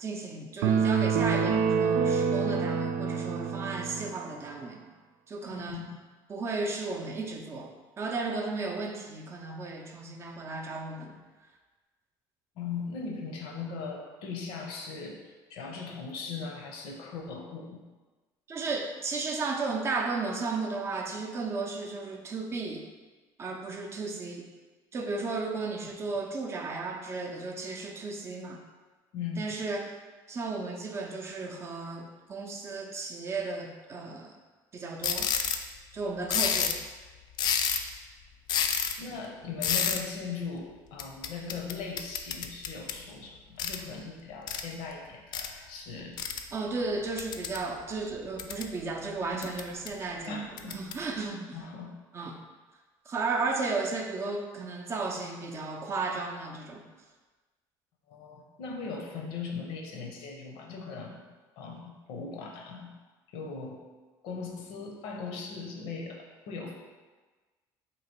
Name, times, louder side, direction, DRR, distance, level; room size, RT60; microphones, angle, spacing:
voice 1, 0.0-4.8 5.3-5.8 6.3-7.7 8.0-11.2 18.5-22.8 23.4-24.5 24.9-28.6 29.4-29.9 30.3-34.3 34.7-35.3 35.9-36.8 46.5-51.6 52.1-52.4 53.1-56.8, right 3 dB, 30° right, 2 dB, 0.5 m, -34 dB
sound 1, 0.6-4.2, right 6 dB, 85° right, 0.4 m, -26 dB
voice 2, 5.5-5.9 12.6-15.2 15.5-17.8 29.1-29.5 39.0-46.2 50.3-50.8 51.5-52.4 58.1-61.2 61.6-62.9 63.3-63.8 64.2-66.7, left 4 dB, 80° left, 1 dB, 0.7 m, -39 dB
sound 2, 35.0-35.7 36.3-36.8 37.3-38.0 38.5-38.9 39.6-40.0 41.0-43.0 43.6-43.8 44.5-44.6 45.3-45.5 46.2-46.4 47.2-47.6 48.1-48.7 49.4-49.9 50.6-50.9, left 7 dB, 55° left, 0.3 m, -29 dB
3.0 x 2.9 x 4.3 m, 1.3 s
cardioid pair, 125°, 9 cm